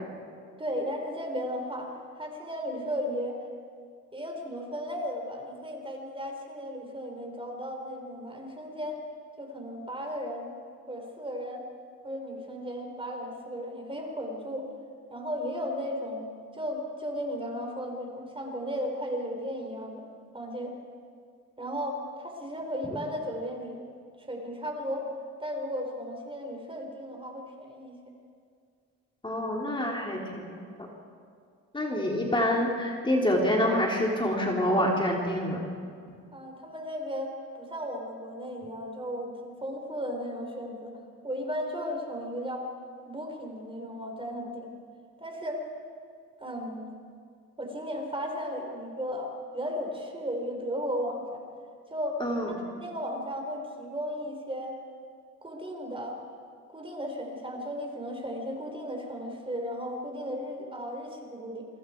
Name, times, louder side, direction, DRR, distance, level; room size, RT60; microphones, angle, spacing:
voice 1, 0.6-3.4 4.1-9.0 9.4-10.5 10.9-11.6 12.0-14.7 15.1-16.3 16.5-20.1 20.3-20.7 21.6-23.9 24.2-25.1 25.4-28.0 33.1-33.2 36.3-40.9 41.2-42.7 43.1-44.7 45.2-45.7 46.4-46.9 47.6-51.4 51.9-54.7 55.4-56.2 56.7-61.6, equal, 20° right, 2 dB, 5.0 m, -35 dB
voice 2, 29.2-30.5 31.7-35.6 52.2-52.5, left 1 dB, 15° left, -2 dB, 3.8 m, -26 dB
27.5 x 25.0 x 4.8 m, 2.2 s
cardioid pair, 90°, 30 cm